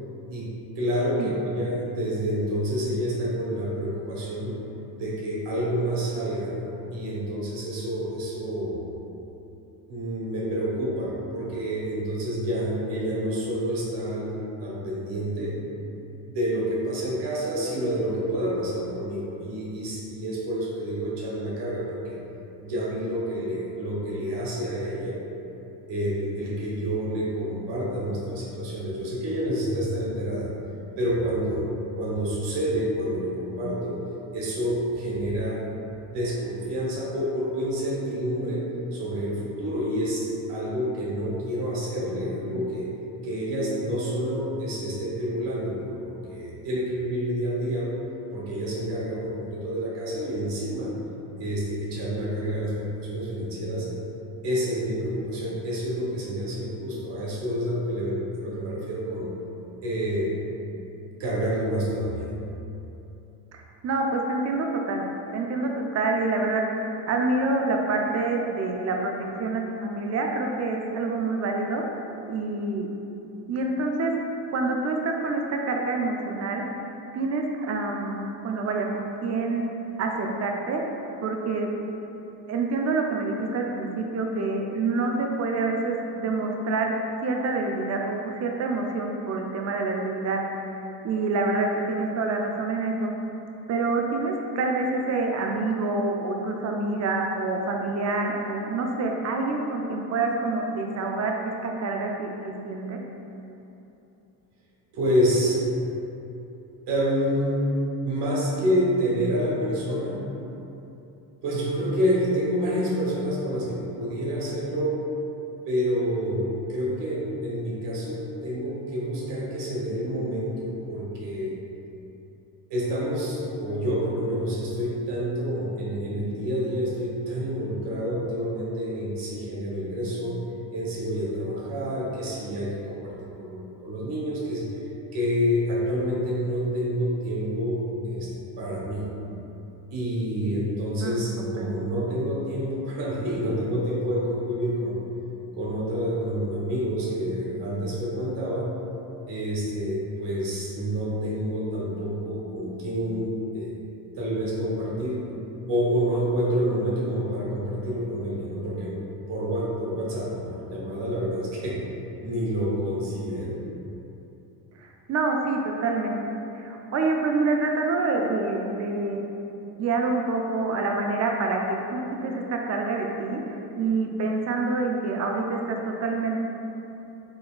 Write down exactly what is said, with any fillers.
Y claro que Mm. ella, desde entonces, ella está con la preocupación de que algo más salga, ¿no? Y entonces eso eso, mm, me preocupa, porque entonces ya ella no solo está al al pendiente de lo que pasa en casa, sino de lo que pueda pasar conmigo. Y y s y es por eso que digo echarme la carga, porque ya vi lo que le lo que le hace a ella el el que yo le comparta nuestras situaciones. Yo sé que ella necesita estar enterada, pero cuando cuando sucede, cuando le comparto, eso genera desconfianza o o o incertidumbre sobre el futuro, y es algo que no quiero hacerle, algo que que ella s no solo se esté tribulando por porque tiene que vivir día al día, porque ella se encarga por completo de la casa y encima, este, echarme la carga de las preocupaciones financieras. Esa es mi preocupación, eso es lo que se me hace injusto, a eso es a lo que le a lo que me refiero con, eh, cargarle más todavía. No, pues te entiendo total, te entiendo total y la verdad admiro la parte de la protección a tu familia, creo que es algo muy válido y y entonces, cuando tú estás con esta carga emocional, tienes, am, bueno, vaya, con quién acercarte, porque entiendo lo que me dijiste al principio, que no se puede a veces demostrar cierta debilidad o o cierta emoción por el tema de la debilidad, y la verdad es que tienes toda la razón en eso, pero tienes tal vez ese amigo o incluso amiga o familiar o no sé, alguien con quien puedas como desahogar esta carga que que sientes. Pues em, más que tener a la persona pues yo creo que tengo varias personas con las que pudiera hacerlo, pero creo que en mi caso tengo que buscar que se dé el momento, porque estamos, o yo por lo menos estoy tanto en en el día a día, estoy tan involucrado activamente en si genero ingreso, en si voy a trabajar, que si hay que compartir con con los niños, que si que actualmente no tengo tiempo, este, para mí. Y Mm, entonces, como comprendo. no tengo tiempo para mí, no tengo tiempo de convivir con con otra con amigos que antes frecuentaba, este, pues no tengo tampoco con quién, eh, tal vez compartir, o o no encuentro el momento como para compartirlo con alguien, ¿no? Porque por Wha por WhatsApp o por llamada, la verdad es que ni lo considero. No, sí, totalmente. Oye, pues mira, tratando de de de guiar un poco a la manera para que tú quites esta carga de ti, y pensando en que ahorita estás totalmen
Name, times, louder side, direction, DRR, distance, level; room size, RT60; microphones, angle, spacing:
voice 1, 0.3-4.5 4.9-8.8 9.9-15.5 16.3-22.2 22.6-25.2 25.9-30.5 31.0-31.7 31.9-34.0 34.3-35.6 36.1-38.6 38.9-42.9 43.2-47.9 48.3-50.9 51.4-53.9 54.4-59.3 59.8-60.4 61.2-62.5 104.9-105.6 106.9-107.6 108.0-110.3 111.4-115.0 115.7-121.5 122.7-130.4 130.7-134.7 135.1-138.3 138.6-139.1 139.9-145.0 145.5-148.7 149.3-153.8 154.2-155.2 155.7-161.8 162.2-163.6, equal, 60° right, -5 dB, 1.2 m, -28 dB
voice 2, 63.5-65.0 65.3-69.1 69.4-72.0 72.3-72.9 73.5-74.1 74.5-76.6 77.1-79.6 80.0-80.8 81.2-81.7 82.5-90.7 91.0-93.1 93.7-103.0 141.0-141.7 164.8-166.1 166.5-169.3 169.8-176.4, right 3 dB, 35° right, 2 dB, 0.4 m, -27 dB
4.0 x 3.0 x 2.3 m, 2.9 s
hypercardioid pair, 70°, 48 cm